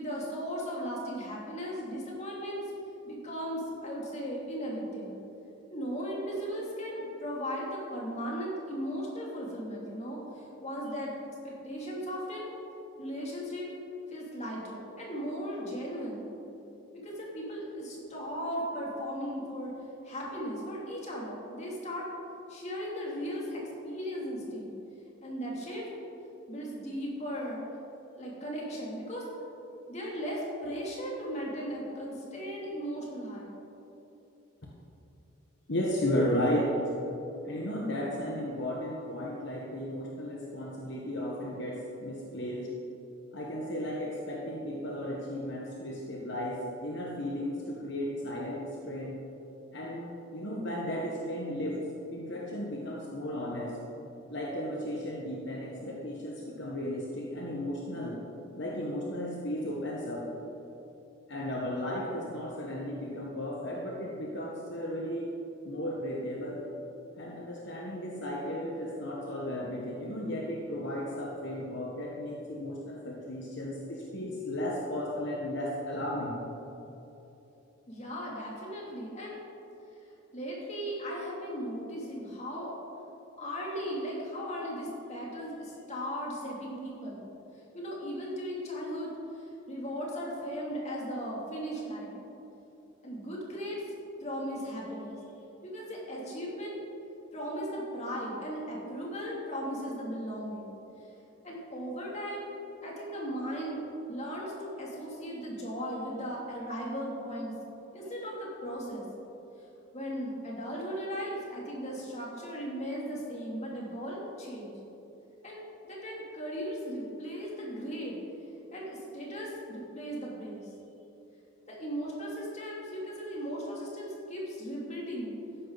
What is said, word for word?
the source of lasting happiness, disappointments becomes, I would say, inevitable. No individuals can provide the permanent emotional fulfillment, you know. Once that expectation soften, relationship feels lighter and more genuine because the people stop performing for happiness for each other. They start sharing the real experience instead, and that shift builds deeper like connection because there are less pressure to maintain a constant emotional high. Yes, you are right. And you know, that's an important point. Like the emotional responsibility often gets misplaced. I can say, like expecting people or achievements to stabilize inner feelings to create silent strain. And you know, when that strain lifts, interaction becomes more honest. Like conversation deepen, expectations become realistic and emotional. Like emotional space opens up, and our life does not suddenly become perfect, but it becomes uh, really more breathable. And understanding this cycle does not solve everything, you know, yet it provides a framework that makes emotional fluctuations which feels less personal and less alarming. Yeah, definitely. And lately, I have been noticing how early, like how early this patterns start shaping people. You know, even during childhood, rewards are framed as the finish line, and good grades promise happiness. You can say achievement promise the pride, and approval promises the belonging. And over time, I think the mind learns to associate the joy with the arrival points instead of the process. When adulthood arrives, I think the structure remains the same, but the goal change. And that time careers replace the grade and status replace the praise. The emotional systems, you can say the emotional systems keeps repeating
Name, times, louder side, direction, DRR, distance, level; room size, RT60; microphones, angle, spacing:
voice 1, 0.0-2.7 3.1-5.2 5.7-11.1 11.4-12.5 13.0-13.7 14.1-16.3 16.9-19.7 20.0-22.0 22.5-24.7 25.2-25.9 26.5-27.6 28.2-29.3 29.9-33.5 77.9-79.4 80.3-82.7 83.4-87.2 87.7-89.1 89.4-92.2 93.0-93.8 94.2-95.2 95.6-96.8 97.3-100.7 101.4-102.5 102.8-103.8 104.1-107.5 107.9-109.0 109.9-114.8 115.4-118.2 118.7-120.7 121.7-125.4, equal, 35° left, -4 dB, 3.0 m, -37 dB
voice 2, 35.7-36.7 37.4-42.7 43.3-49.2 49.7-53.8 54.3-58.2 58.6-60.3 61.3-65.3 65.6-66.7 67.2-76.4, left 1 dB, 65° left, -2 dB, 1.4 m, -34 dB
14.0 x 11.0 x 4.1 m, 3.0 s
head